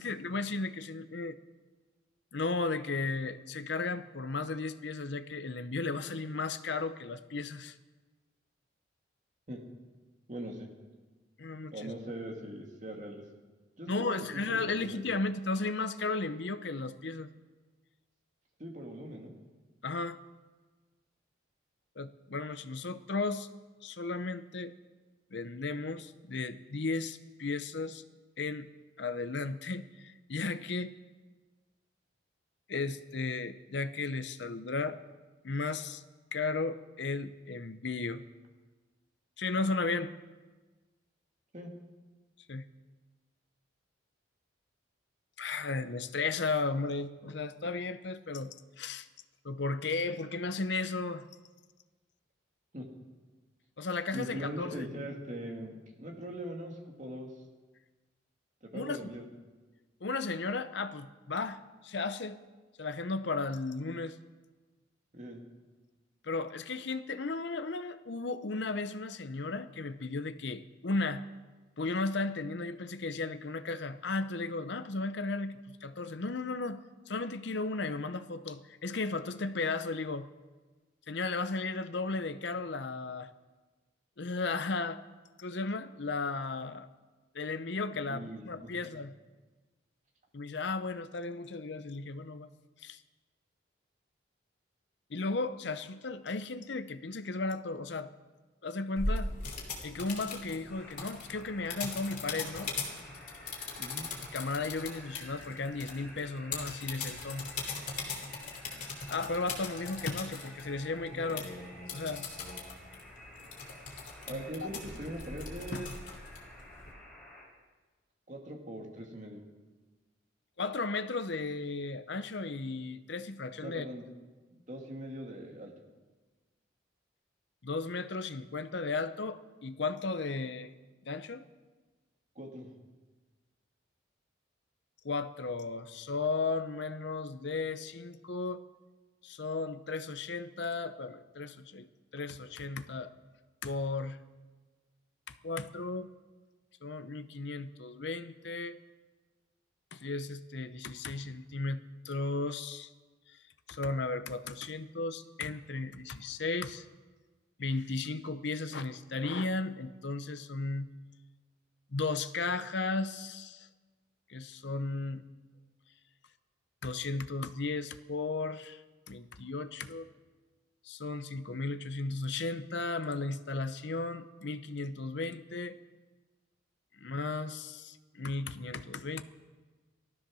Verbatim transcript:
que le voy a decir de que se, eh, no, de que se cargan por más de diez piezas, ya que el envío le va a salir más caro que las piezas. Bueno, sí. No, no, no sé si sea real eso. Yo no, es, es, real, es legítimamente, te va a salir más caro el envío que las piezas. Sí, por volumen, ¿no? Ajá. Buenas noches, nosotros solamente vendemos de diez piezas en adelante, ya que este, ya que les saldrá más caro el envío. Sí, no suena bien. Sí. Sí. Ay, me estresa, hombre. O sea, está bien, pues, pero, pero ¿por qué? ¿Por qué me hacen eso? O sea, la caja es de catorce. Ya, este, no hay problema, no se ocupa dos. Te pago una, una señora, ah, pues va, se hace. Se la agendo para el lunes. Bien. Pero es que hay gente, una, una, una, hubo una vez una señora que me pidió de que una, pues yo no estaba entendiendo, yo pensé que decía de que una caja, ah, entonces le digo, ah, pues se va a encargar de que pues catorce. No, no, no, no, solamente quiero una y me manda foto. Es que me faltó este pedazo y le digo, señora, le va a salir el doble de caro la, la, ¿cómo se llama? La, el envío que la una pieza. Y me dice, ah, bueno, está bien, muchas gracias. Y le dije, bueno, va. Y luego se asusta, hay gente que piensa que es barato, o sea, hace cuenta de que un vato que dijo de que no, pues quiero que me hagan toda mi pared, ¿no? Y camarada y yo bien ilusionados porque eran diez mil pesos, ¿no? Así de ese tono. Ah, pero el vato nos dijo que no, que porque se le hacía muy caro, o sea. A ver, yo tengo que una pared de cuatro por tres y medio. cuatro metros de ancho y tres y fracción de... Dos y medio de alto. Dos metros cincuenta de alto. ¿Y cuánto de, de ancho? Cuatro. Cuatro. Son menos de cinco. Son tres ochenta. Bueno, tres ochenta por cuatro. Son mil quinientos veinte. Si es este dieciséis centímetros. Son, a ver, cuatrocientos entre dieciséis, veinticinco piezas se necesitarían, entonces son dos cajas, que son doscientos diez por veintiocho, son cinco mil ochocientos ochenta, más la instalación, mil quinientos veinte, más mil quinientos veinte,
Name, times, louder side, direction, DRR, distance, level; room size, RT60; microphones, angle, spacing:
voice 1, 0.0-1.4 2.3-7.8 11.4-11.9 13.9-17.3 19.8-20.2 22.0-23.5 23.8-24.7 25.3-28.0 28.4-28.7 29.0-30.9 32.7-35.0 35.4-36.0 36.3-38.2 39.4-40.1 42.5-42.7 45.4-49.1 49.4-51.3 53.8-54.9 58.7-59.0 60.0-62.4 62.8-64.2 66.2-71.2 71.8-80.3 81.1-83.3 84.2-85.0 85.4-86.9 87.3-89.1 90.3-92.5 92.8-93.0 95.1-98.1 98.6-99.3 99.8-102.7 104.2-107.5 109.1-111.5 111.9-112.3 114.3-114.7 115.7-115.9 120.6-123.8 127.6-130.7 131.0-131.4 135.0-138.6 139.2-141.9 142.1-143.1 143.6-144.2 145.3-146.1 146.8-148.8 149.9-152.9 153.7-156.8 157.6-160.9 161.9-163.7 164.3-165.2 166.8-168.8 169.1-170.1 170.8-175.8 177.0-179.2, left 3 dB, 60° left, 11 dB, 0.7 m, -35 dB
voice 2, 10.3-10.7 11.7-13.2 13.8-15.0 18.6-19.3 41.5-41.7 52.7-52.9 54.1-57.3 58.7-59.2 65.1-65.4 87.9-88.8 103.8-104.1 114.3-116.1 118.3-119.4 123.6-124.0 124.5-125.7 132.4-132.7, right 1 dB, 40° right, 2 dB, 2.1 m, -41 dB
sound 1, 99.0-116.9, left 3 dB, 40° left, 2.8 m, -40 dB
sound 2, 100.7-117.4, left 1 dB, ahead, 5.6 m, -52 dB
16.0 x 13.0 x 6.2 m, 1.3 s
head